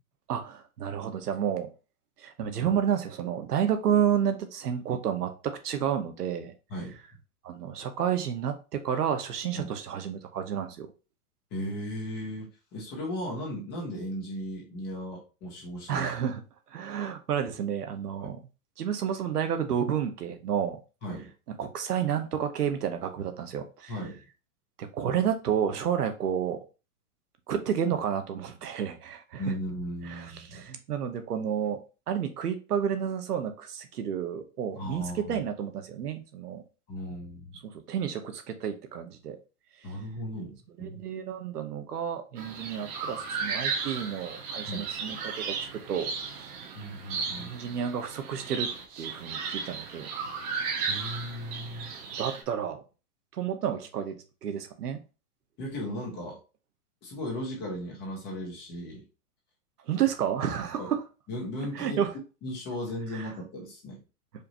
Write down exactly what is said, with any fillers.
あ、なるほど。じゃあもう、でも自分もあれなんですよ。その大学のやってた専攻とは全く違うので、はい。あの、社会人になってから初心者として始めた感じなんですよ。えー、え、それは、なん、なんでエンジニアを志望したんですか？これはですね、あはい。の、自分そもそも大学同文系のはい。国際なんとか系みたいな学部だったんですよ。はい。で、これだと将来こう、食っていけんのかなと思ってうーん。なので、この、ある意味食いっぱぐれなさそうなスキルを身につけたいなああ、と思ったんですよね。その、うん。そうそう、手に職つけたいって感じで。なるほど。それで選んだのがエンジニアプラスその アイティー の会社のはい。進み方が聞くと、うんうんエンジニアが不足してるっていうふうに聞いたので、うん。うーん。だったら、と思ったのがきっかけですかね。いやけどなんか、すごいロジカルに話されるし、本当ですか？はい。文、文系ってよ印象は全然なかったですね。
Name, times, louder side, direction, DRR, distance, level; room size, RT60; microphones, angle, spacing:
voice 1, 0.3-1.7 2.2-6.5 7.4-10.9 15.9-16.4 16.7-18.4 18.8-20.8 21.6-23.9 24.8-26.6 27.5-29.4 30.0-31.8 32.1-36.6 37.6-39.4 40.8-46.4 47.4-48.7 49.0-50.1 52.2-52.8 53.3-55.0 59.9-61.0 61.7-62.1 63.1-63.3, right 8 dB, 85° right, 7 dB, 1.1 m, -30 dB
voice 2, 11.5-16.1 18.2-18.3 21.0-21.3 23.9-24.2 29.4-30.6 34.7-35.4 36.9-37.5 39.8-41.0 44.6-44.9 46.7-47.6 50.9-51.9 55.6-56.4 57.0-59.0 60.8-60.9 61.3-62.0 62.4-64.0, equal, 20° left, -2 dB, 1.4 m, -36 dB
sound 1, 42.4-52.4, right 5 dB, 25° right, 0.6 m, -35 dB
4.9 x 2.6 x 2.9 m, 0.32 s
hypercardioid pair, 145°, 45 cm